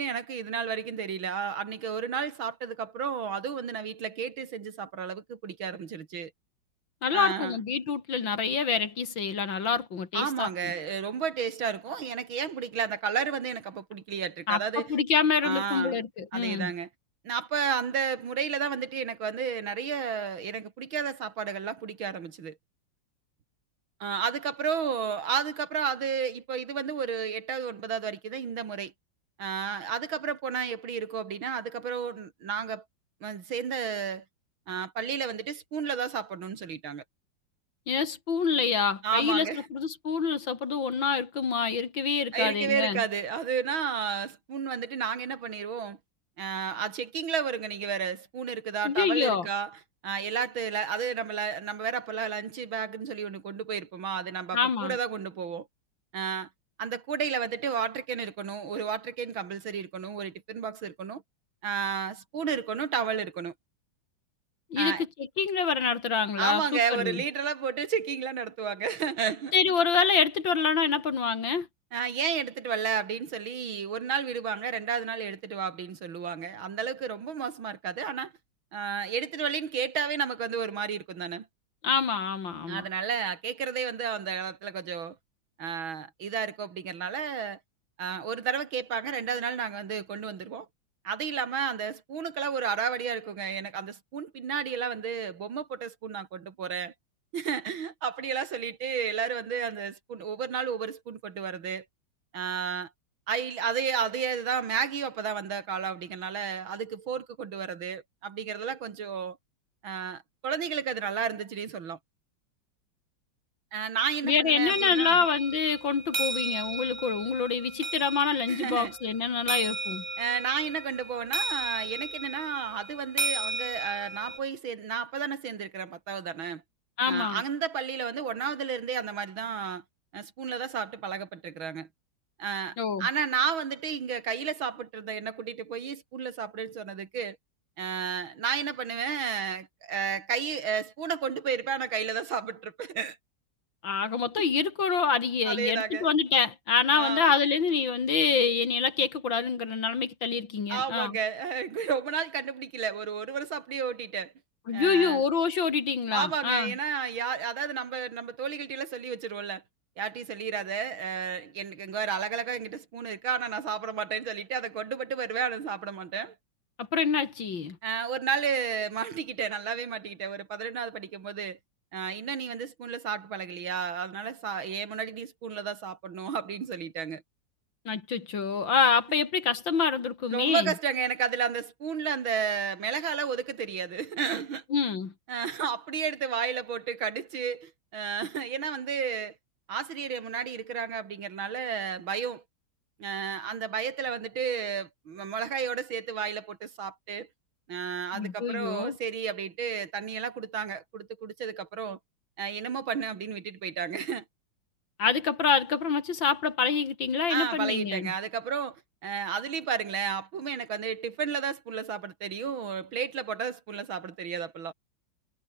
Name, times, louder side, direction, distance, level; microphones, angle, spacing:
voice 1, 0.0-6.3 7.1-7.6 10.1-14.9 15.4-16.0 16.3-16.9 17.2-22.6 24.0-28.9 29.4-32.8 33.2-34.2 34.7-37.0 39.0-39.6 42.3-46.0 46.4-55.7 56.1-56.5 56.8-61.2 61.6-63.5 64.8-65.0 66.4-69.5 71.9-78.3 78.7-81.5 82.7-85.2 85.6-87.6 88.0-90.7 91.0-96.9 97.3-101.8 102.3-102.9 103.3-109.4 109.8-112.0 113.7-115.3 118.5-118.9 120.2-126.6 127.1-129.8 130.1-131.9 132.4-137.4 137.8-143.2 144.4-144.5 145.4-146.1 146.9-147.3 150.7-154.3 154.7-155.2 156.1-159.6 160.0-166.3 167.8-171.6 171.9-177.2 180.3-184.6 185.3-189.3 189.7-192.4 193.0-197.3 197.7-202.0 202.4-204.2 207.3-208.8 209.0-214.7, right 7 dB, 90° right, 2.8 m, -32 dB
voice 2, 7.0-10.7 14.5-16.7 37.9-43.0 48.8-49.5 54.5-55.0 64.7-67.2 69.5-71.7 81.8-82.8 114.2-120.0 127.0-127.4 132.8-133.1 143.8-151.2 154.7-156.7 166.9-167.8 177.9-180.7 184.7-185.1 198.1-199.0 205.0-208.1, left 6 dB, 75° left, 3.1 m, -26 dB
sound 1, 114.7-124.4, right 3 dB, 15° right, 1.0 m, -35 dB
omnidirectional pair, 2.1 m